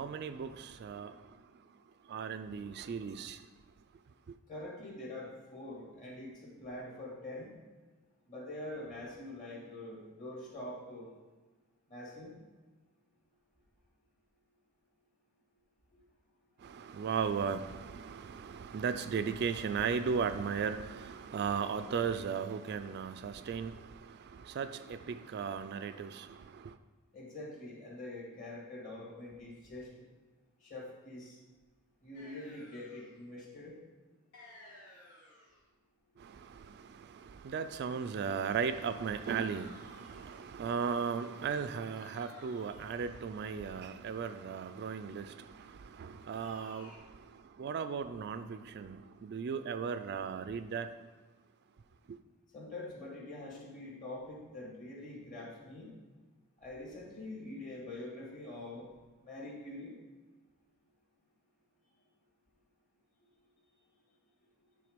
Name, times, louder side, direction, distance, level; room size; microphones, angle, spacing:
voice 1, 0.0-1.5 2.0-3.5 16.6-26.8 36.2-51.1 52.1-52.2, right 6 dB, 50° right, 0.3 m, -37 dB
voice 2, 4.5-7.5 8.3-11.1 11.9-12.3 15.9-16.0 27.1-30.1 30.6-31.4 32.0-33.8 52.5-55.9 56.6-58.9 59.2-60.0, left 1 dB, 40° left, 2.3 m, -45 dB
sound 1, 32.1-33.2 34.3-35.6 39.2-40.6 42.0-43.2 46.4-47.0, left 1 dB, 85° left, 2.5 m, -56 dB
10.0 x 3.6 x 5.1 m
head